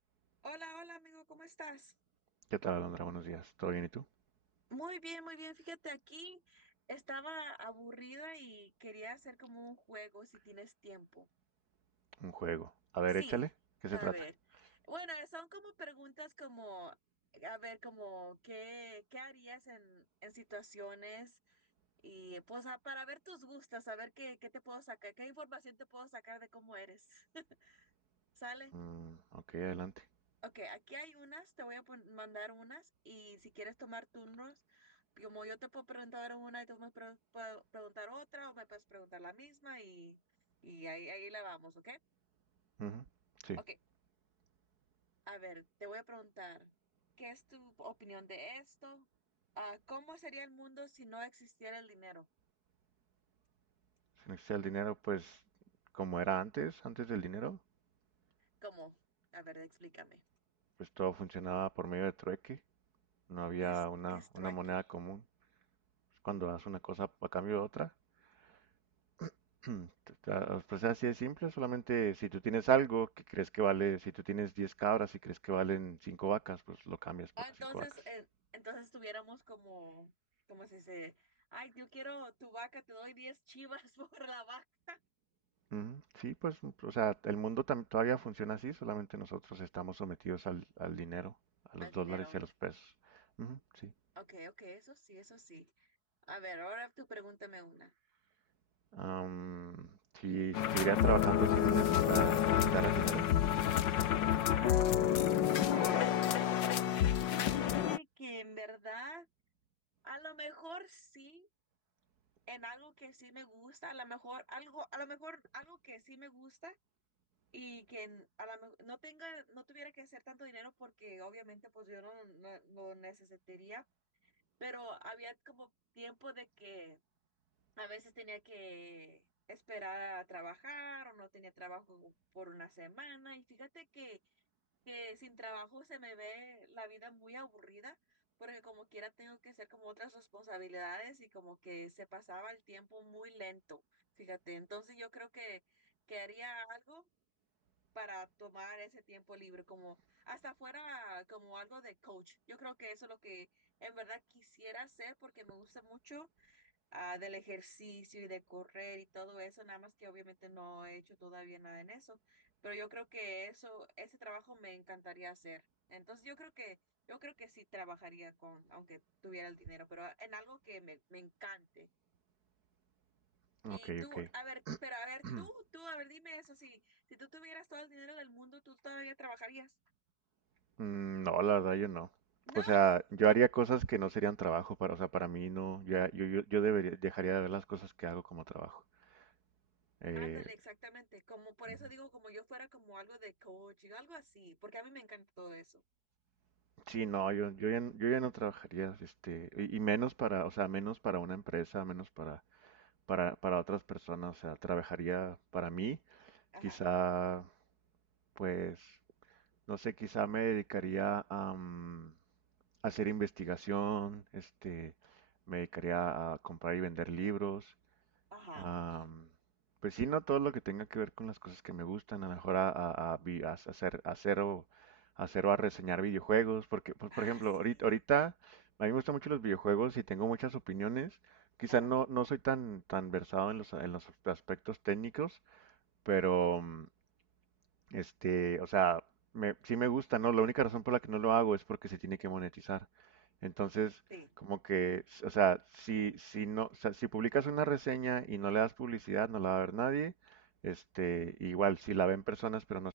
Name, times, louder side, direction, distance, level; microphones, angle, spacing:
voice 1, 0.4-1.9 4.7-11.3 13.2-13.4 13.9-14.3 14.6-17.0 17.3-21.6 22.0-27.9 28.4-28.7 30.4-40.2 40.6-42.0 43.6-43.8 45.3-46.7 47.2-49.1 49.6-52.3 58.6-59.0 59.3-60.2 63.6-63.8 64.1-64.8 77.4-78.3 78.5-80.1 80.5-85.0 91.8-92.5 94.2-95.9 96.3-97.9 104.0-105.0 105.5-107.1 107.4-109.3 110.0-111.5 112.5-116.8 117.5-123.8 124.6-125.7 126.0-127.0 127.8-129.2 129.5-134.2 134.9-138.0 138.4-147.0 147.9-153.5 153.8-165.6 165.9-166.8 167.1-171.9 173.6-179.7 182.5-182.8 190.1-195.8 206.5-206.8 218.3-219.0 227.1-227.8 231.7-231.9 244.1-244.3, right 1 dB, 35° right, 6.5 m, -49 dB
voice 2, 2.5-4.0 12.2-13.5 13.8-14.1 28.7-30.0 42.8-43.0 43.4-43.6 54.2-55.4 55.9-57.6 60.8-62.6 63.3-65.2 66.2-67.9 69.2-69.3 69.6-69.9 70.2-77.3 77.7-77.8 85.7-91.3 91.7-93.9 98.9-99.9 100.1-103.3 173.6-174.3 174.7-174.8 175.2-175.4 180.8-182.1 182.6-188.8 189.1-189.3 190.0-190.4 196.9-207.5 208.4-209.0 209.7-212.1 212.8-215.2 215.5-217.7 218.6-219.3 219.8-235.7 236.1-236.9 237.9-239.0 239.3-244.0 244.5-252.9, right 8 dB, 60° right, 2.0 m, -35 dB
sound 1, 100.5-108.0, left 10 dB, 90° left, 1.8 m, -29 dB
omnidirectional pair, 1.9 m